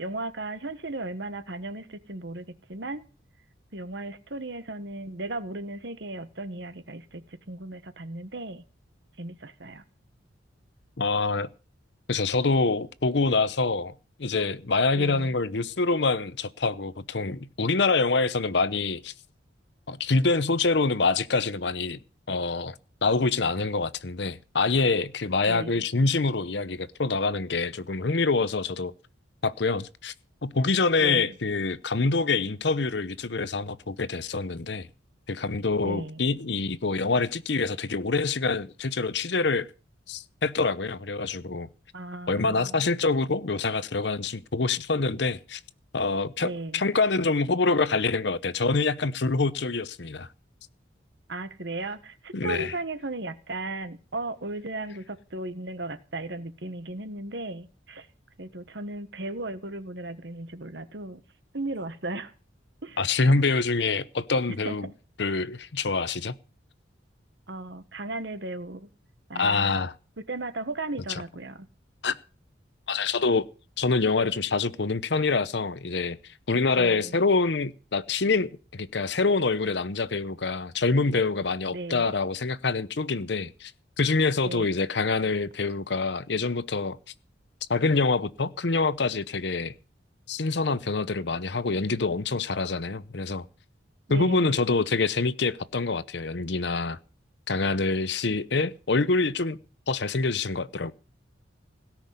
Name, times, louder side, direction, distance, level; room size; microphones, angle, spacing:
voice 1, 0.0-3.1 3.7-8.6 9.2-9.8 14.9-15.3 25.4-25.8 31.0-31.3 35.8-36.2 41.9-42.8 46.4-46.8 51.3-58.1 58.4-61.2 61.5-62.3 62.8-63.0 64.6-64.8 67.5-68.9 69.3-69.8 70.2-71.7 76.8-77.2 81.7-82.1 84.4-84.8 94.1-94.6, right 2 dB, 60° right, 1.4 m, -36 dB
voice 2, 11.0-11.5 12.1-19.1 19.9-22.0 22.3-22.8 23.0-28.9 29.4-30.1 30.4-34.9 35.3-39.7 40.1-41.7 42.3-45.6 45.9-50.3 52.3-52.7 63.0-64.9 65.2-66.4 69.4-69.9 72.0-72.2 72.9-73.5 73.8-76.2 76.5-83.7 84.0-87.0 87.7-89.7 90.3-93.5 94.1-97.0 97.5-99.6 99.9-100.9, left 3 dB, 60° left, 0.8 m, -26 dB
17.5 x 6.1 x 9.7 m
head